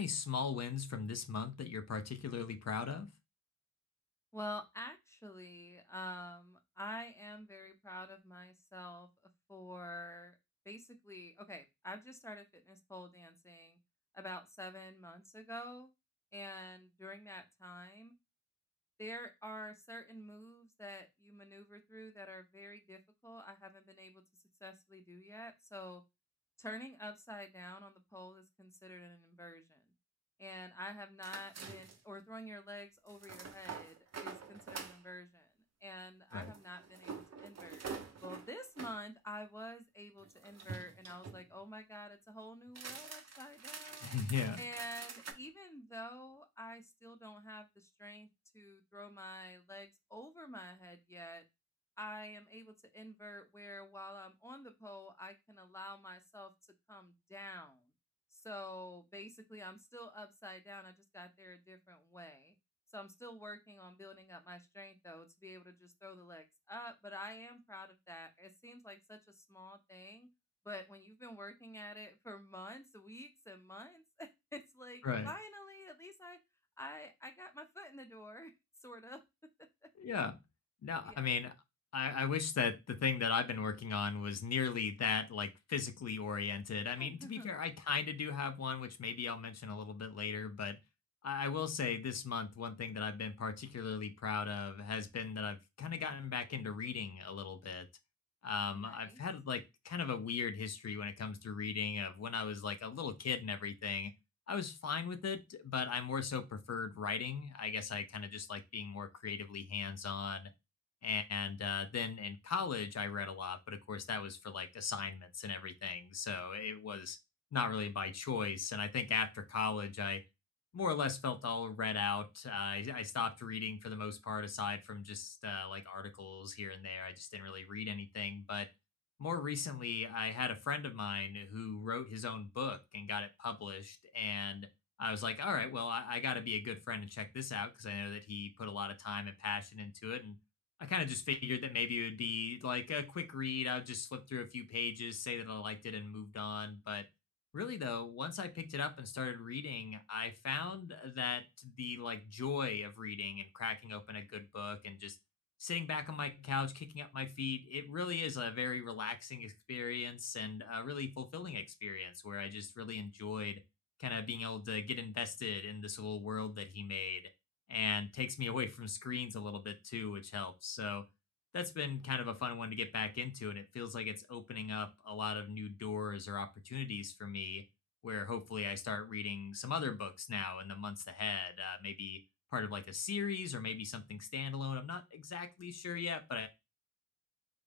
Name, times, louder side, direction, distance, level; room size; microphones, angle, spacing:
voice 1, 0.0-3.1 36.3-36.5 44.0-44.6 75.0-75.3 80.0-80.4 80.8-81.5 81.9-90.8 91.2-97.9 98.4-104.1 104.5-110.5 111.0-117.2 117.5-120.2 120.7-128.7 129.2-134.7 135.0-140.4 140.8-147.1 147.5-155.2 155.6-163.6 164.0-167.2 167.7-171.0 171.5-177.6 178.0-182.2 182.5-186.5, left 6 dB, 65° left, 0.5 m, -38 dB
voice 2, 4.3-9.1 9.5-10.4 10.7-13.8 14.1-15.9 16.3-18.1 19.0-24.2 24.6-26.0 26.6-29.8 30.4-35.5 35.8-37.8 38.2-44.1 44.6-48.3 48.5-51.4 52.0-56.5 56.9-57.9 58.3-62.6 62.9-70.3 70.6-76.4 76.8-78.5 78.8-79.2 81.0-81.2 87.0-87.5 98.7-99.2, left 1 dB, 10° left, 0.6 m, -49 dB
sound 1, 31.2-32.1 33.1-35.0 36.3-39.0 40.2-41.4 42.7-45.3, right 5 dB, 60° right, 0.6 m, -47 dB
3.6 x 2.0 x 3.3 m
wide cardioid pair, 50°, 29 cm